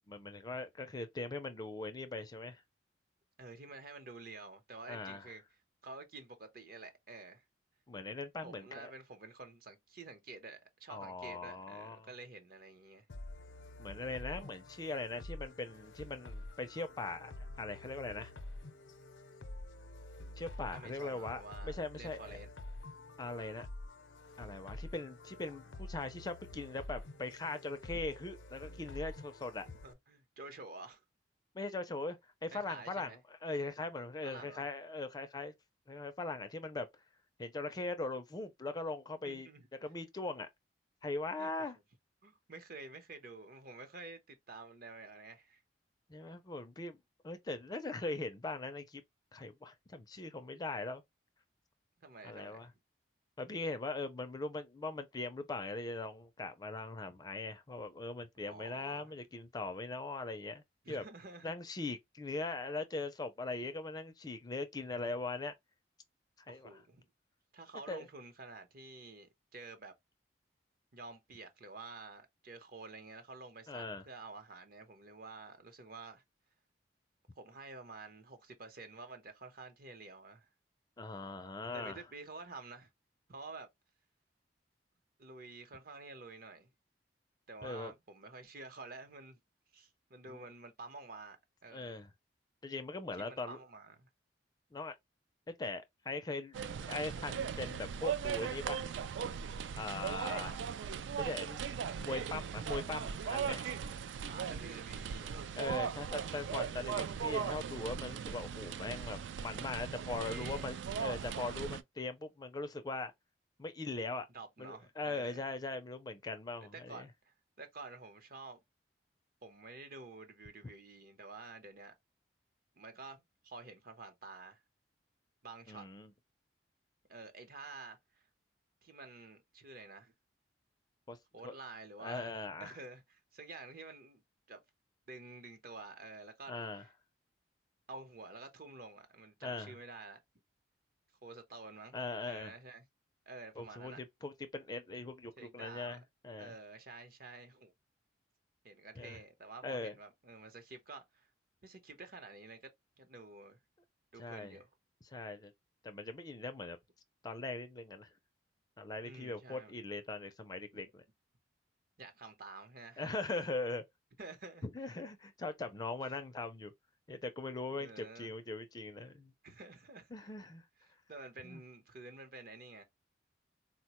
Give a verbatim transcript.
มันมันก็ก็คือเตรียมให้มันดูไอ้นี่ไปใช่ไหมเออที่มันให้มันดูเรียวแต่ว่าอ่จริงๆคือาเขาก็กินปกตินี่แหละเออเหมือนในนั้นป้าผมเหมือนก็น่าเป็นผมเป็นคนสังขี้สังเกตด้วยชออ๋อบสังเกตด้วยเออก็เลยเห็นอะไรอย่างเงี้ยเหมือนอะไรนะเหมือนชื่ออะไรนะที่มันเป็นที่มันไปเที่ยวป่าอะไรเขาเรียกว่าอะไรนะเที่ยวป่าเขาเรียกอะไรวะไม่ใช่ไม่ใช่อะไรนะอะไรวะที่เป็นที่เป็นผู้ชายที่ชอบไปกินแล้วแบบไปฆ่าจระเข้คือแล้วก็กินเนื้อสดๆอ่ะโจโฉอ่ะไม่ใช่โจโฉไอ้ฝรั่งฝรั่งเออคล้ายๆเหมือนเออคล้ายๆเออคล้ายๆคล้ายๆฝรั่งอ่ะที่มันแบบเห็นจระเข้โดดลงฟุบแล้วก็ลงเข้าไปแล้วก็มีจ้วงอ่ะใครวะไม่เคยไม่เคยดูผมไม่ค่อยติดตามแนวอย่างนี้ใช่ไหมผมพี่เออแต่น่าจะเคยเห็นบ้างนะในคลิปใครวะจำชื่อเขาไม่ได้แล้วทำไมอะไรวะแล้วพี่เห็นว่าเออมันไม่รู้มันว่ามันเตรียมหรือเปล่าอะไรจะลองกะมาลองถามไอ้ว่าแบบเออมันเตรียมไว้นะมันจะกินต่อไหมเนาะอะไรเงี้ยที่แบบนั่งฉีกเนื้อแล้วเจอศพอะไรเงี้ยก็มานั่งฉีกเนื้อกินอะไรวะเนี้ยใครวะถ้าเขาลงทุนขนาดที่เจอแบบยอมเปียกหรือว่าเจอโคลนอะไรเงี้ยแล้วเขาลงไปซักเพื่อเอาอาหารเนี่ยผมเลยว่ารู้สึกว่า ผมให้ประมาณหกสิบเปอร์เซ็นต์ว่ามันจะค่อนข้างที่จะเรียวนะอ่แต่มิสเตอร์าบีเขาก็ทำนะเขาก็แบบ ลุยค่อนข้างที่จะลุยหน่อย แต่ว่าผมไม่ค่อยเชื่อเขาแล้วมัน มันดูมันมันปั๊มออกมา เอเออ อจริงๆมันก็เหมือนแล้วตอนน้องอ่ะแต่ไอ้เคยไอ้ทันเป็นแบบพวกมวยนี่ป่ะอ่าไม่ใช่มวยปั้มอะมวยปั้มเออถ้าแต่ก่อนตอนนี้พี่ชอบดูว่ามันรู้สึกว่าโอ้โหแม่งแบบมันมากแต่พอเรารู้ว่ามันเออแต่พอรู้มันเตรียมปุ๊บมันก็รู้สึกว่าไม่อินแล้วอ่ะดรอปเนาะเออใช่ใช่ไม่รู้เหมือนกันบ้างแต่ก่อนแต่ก่อนผมชอบ ผมไม่ได้ดู ดับเบิลยู ดับเบิลยู อี แต่ว่าเดี๋ยวนี้มันก็พอเห็นผ่านๆตาบางช็อตเออไอ้ท่าที่มันชื่ออะไรนะโพสโพสไลน์หรือว่าสักอย่างที่มันแบบดึงดึงตัวเออแล้วก็เอาหัวแล้วก็ทุ่มลงอ่ะมันจำชื่อไม่ได้ละโคสโตนมั้งเออเออใช่เออประมาณนั้นพวกที่เป็นเอสไอ้พวกยุคยุคนั้นใช่เออใช่ใช่เห็นก็เท่แต่ว่าพอเห็นแบบเออมันสคริปต์ก็ไม่สคริปต์ได้ขนาดนี้เลยก็ก็ดูดูเพลินอยู่ใช่แต่มันจะไม่อินแล้วเหมือนแบบตอนแรกนิดนึงอะนะตอนแรกที่พี่แบบโคตรอินเลยตอนเด็กสมัยเด็กๆเลยอยากทำตามใช่ไหมชอบจับน้องมานั่งทำอยู่แต่ก็ไม่รู้ว่าเจ็บจริงหรือเจ็บไม่จริงนะแต่มันเป็นพื้นมันเป็นไอ้นี่ไง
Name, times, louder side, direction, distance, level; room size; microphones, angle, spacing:
voice 1, 0.0-2.6 4.9-5.3 7.9-8.9 10.9-12.1 13.8-17.3 17.6-18.3 20.4-22.4 23.2-23.7 24.4-29.7 31.5-35.5 35.9-36.9 37.4-39.5 39.8-40.5 41.0-41.8 46.1-47.0 47.2-49.0 49.3-51.0 52.2-52.7 53.4-61.0 61.4-65.5 66.4-66.7 67.9-68.1 73.7-74.0 81.0-82.0 87.6-87.9 90.3-90.4 91.7-92.1 92.6-93.6 94.7-95.0 95.5-98.8 99.8-100.6 101.2-103.7 105.6-113.1 113.6-114.3 114.6-117.1 125.7-126.1 131.1-131.2 131.4-131.5 132.0-132.8 136.5-136.8 139.4-139.8 141.9-142.5 143.6-146.5 149.0-149.2 149.6-149.9 154.2-154.6 155.1-155.5 155.8-156.8 157.2-158.1 158.8-161.0 163.0-163.8 164.7-166.7 167.1-169.3 170.1-170.6 171.4-171.6, left 3 dB, 20° left, 0.4 m, -41 dB
voice 2, 3.4-5.4 5.8-7.4 8.4-13.1 14.3-14.4 20.7-22.5 29.8-31.0 32.5-33.2 34.2-34.7 39.2-39.7 41.4-41.5 42.2-45.6 52.0-52.7 58.4-59.1 60.8-61.5 66.5-67.1 67.5-69.9 70.9-76.2 77.4-80.5 81.7-82.9 83.3-83.7 85.2-86.7 87.5-89.4 89.7-91.4 91.6-92.0 93.2-94.1 100.2-100.6 104.3-105.5 110.2-110.6 114.3-115.4 116.7-118.6 119.4-121.9 122.8-124.6 125.4-125.8 127.1-128.2 128.8-130.1 131.3-132.3 132.6-134.2 134.5-134.6 135.1-136.5 136.8-136.9 137.9-140.2 141.2-142.0 142.2-142.8 143.3-144.0 145.4-146.0 146.4-147.7 148.6-151.3 151.6-152.7 153.0-153.6 154.1-154.7 159.0-159.7 160.7-160.8 162.0-163.0 164.2-164.7 167.8-168.3 169.4-170.3 171.1-172.8, right 3 dB, 55° right, 0.7 m, -50 dB
sound 1, 13.1-29.9, left 2 dB, 90° left, 0.6 m, -48 dB
sound 2, 96.5-111.8, right 7 dB, 80° right, 0.3 m, -39 dB
4.0 x 2.1 x 2.9 m
head